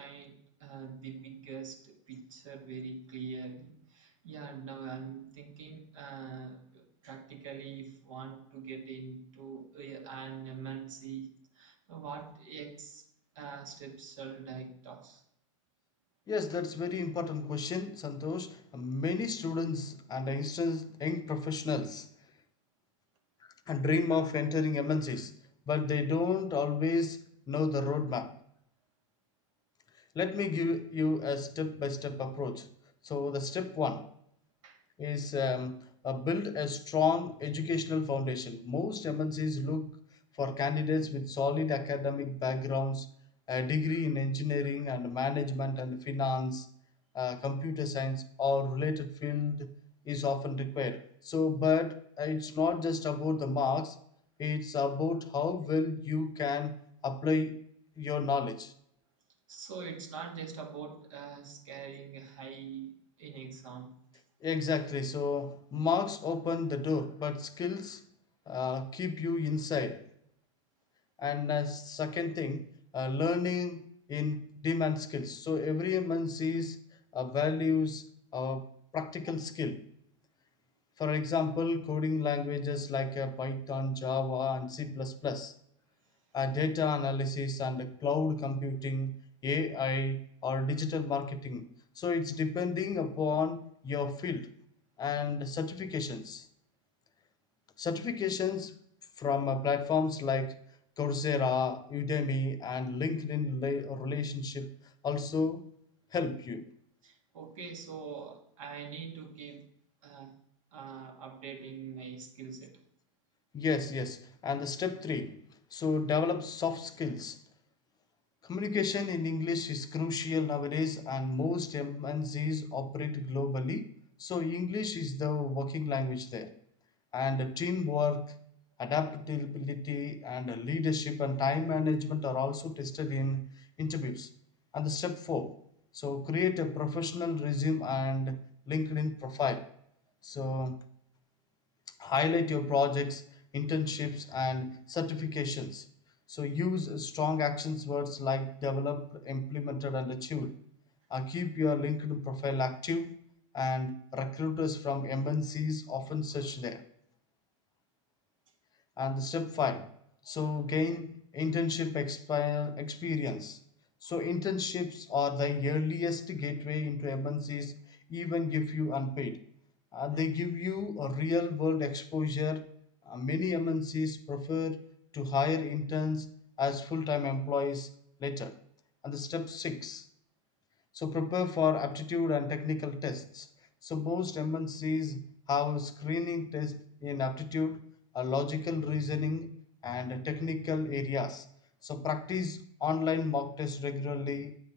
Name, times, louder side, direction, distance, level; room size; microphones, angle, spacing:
voice 1, 0.0-13.1 13.3-15.2 34.6-34.8 52.4-52.5 59.5-64.2 107.0-109.7 110.0-110.4 110.7-112.8 160.3-160.4, right 6 dB, 80° right, 1.5 m, -44 dB
voice 2, 16.3-22.1 23.7-25.3 25.7-27.2 27.5-28.3 30.2-32.7 33.0-34.1 35.0-40.0 40.4-43.1 43.5-46.7 47.1-49.7 50.1-54.0 54.4-56.8 57.0-57.6 58.0-58.7 64.4-68.0 68.5-70.0 71.2-73.8 74.1-76.8 77.1-78.0 78.3-79.9 81.0-85.5 86.3-89.1 89.4-91.7 92.0-94.5 95.0-96.5 97.8-98.8 99.2-100.6 101.0-104.7 105.0-105.6 106.1-106.7 113.5-115.4 115.7-117.4 118.4-123.9 124.2-126.5 127.1-128.3 128.8-134.3 134.7-135.6 135.9-139.6 140.2-140.8 142.0-143.2 143.5-145.8 146.3-150.5 151.1-153.2 153.5-156.8 159.0-159.9 160.2-163.6 164.0-167.8 168.1-169.4 169.9-172.7 173.1-174.8 175.1-176.3 176.6-177.9 178.2-178.6 179.0-180.1 180.9-183.5 183.8-187.8 188.1-189.5 189.8-191.5 191.8-194.6, left 4 dB, 25° left, 0.5 m, -32 dB
8.5 x 3.9 x 5.5 m
hypercardioid pair, 110°, 17 cm